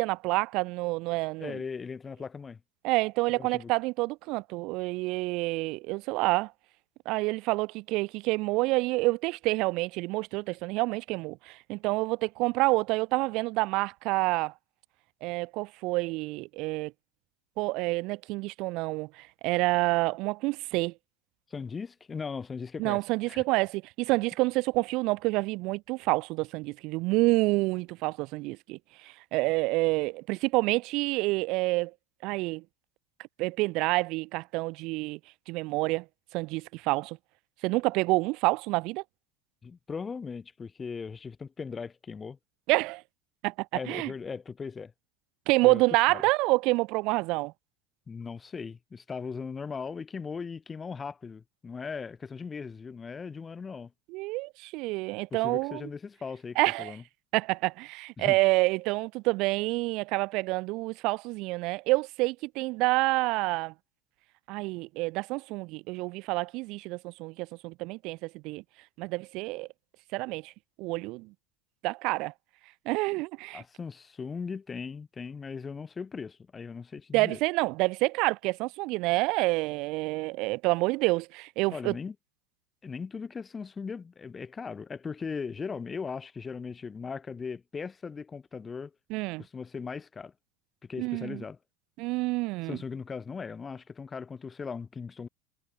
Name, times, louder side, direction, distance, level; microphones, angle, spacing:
voice 1, 0.0-1.6 2.8-6.5 7.1-14.5 15.2-16.9 17.6-20.9 22.8-31.9 32.2-32.6 33.4-35.2 35.5-36.0 36.3-37.2 37.6-39.0 42.7-43.0 43.4-44.1 45.5-47.5 54.1-55.9 56.6-56.9 57.3-63.7 64.5-68.6 69.0-69.7 70.1-70.5 70.8-71.3 71.8-72.3 72.9-73.6 77.1-82.0 89.1-89.4 91.0-91.4 92.0-92.8, right 23 dB, 50° right, 0.6 m, -28 dB
voice 2, 1.4-2.6 3.3-3.7 21.5-23.4 39.6-42.4 43.7-44.9 45.6-45.8 46.1-46.2 48.1-53.9 55.3-57.0 58.2-58.4 73.5-77.4 81.7-82.1 82.8-88.9 89.4-90.3 90.8-91.6 92.7-95.3, left 5 dB, 20° left, 5.1 m, -38 dB
figure-of-eight pair, 75°, 0 cm